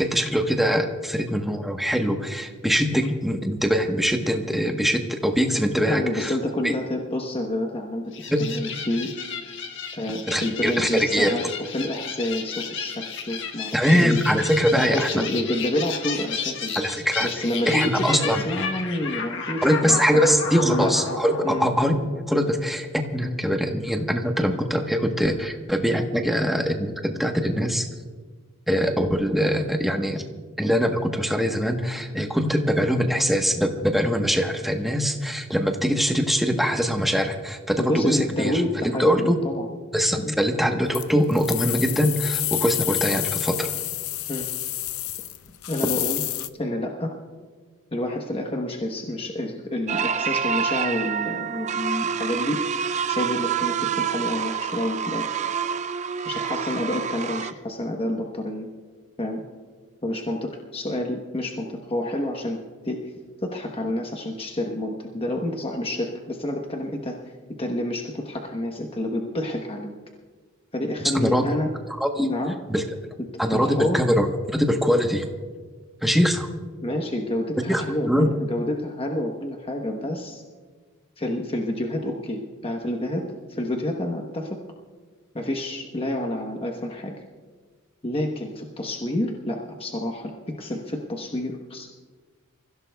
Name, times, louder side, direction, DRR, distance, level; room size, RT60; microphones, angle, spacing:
voice 1, 0.0-6.4 6.6-6.8 8.3-8.5 10.3-11.3 13.7-15.2 16.7-17.3 17.7-18.4 19.6-21.9 22.3-27.9 28.7-30.2 30.6-39.4 39.9-43.7 71.1-71.4 72.0-72.3 72.7-72.8 73.4-75.2 76.0-76.5 77.7-78.3, equal, ahead, 3 dB, 1.1 m, -22 dB
voice 2, 5.9-9.1 9.9-11.4 11.7-14.2 14.7-16.7 17.2-20.3 20.6-20.9 21.4-21.7 23.2-23.4 37.8-39.7 40.2-40.3 44.3-44.5 45.7-46.2 46.6-47.1 47.9-52.6 53.1-55.3 56.3-58.7 59.2-59.4 60.0-63.0 63.4-67.2 67.6-69.9 70.7-71.7 72.3-72.6 73.2-74.1 76.8-80.4 81.2-84.6 85.3-87.2 88.0-91.9, left 1 dB, 25° left, 1 dB, 1.0 m, -28 dB
scream conv plastic, 8.1-22.8, left 6 dB, 60° left, 1.4 m, -33 dB
sound 1, 40.9-46.5, left 14 dB, 75° left, 0.6 m, -29 dB
sound 2, 49.9-57.5, right 7 dB, 35° right, 0.4 m, -27 dB
28.0 x 16.0 x 2.3 m, 1.5 s
head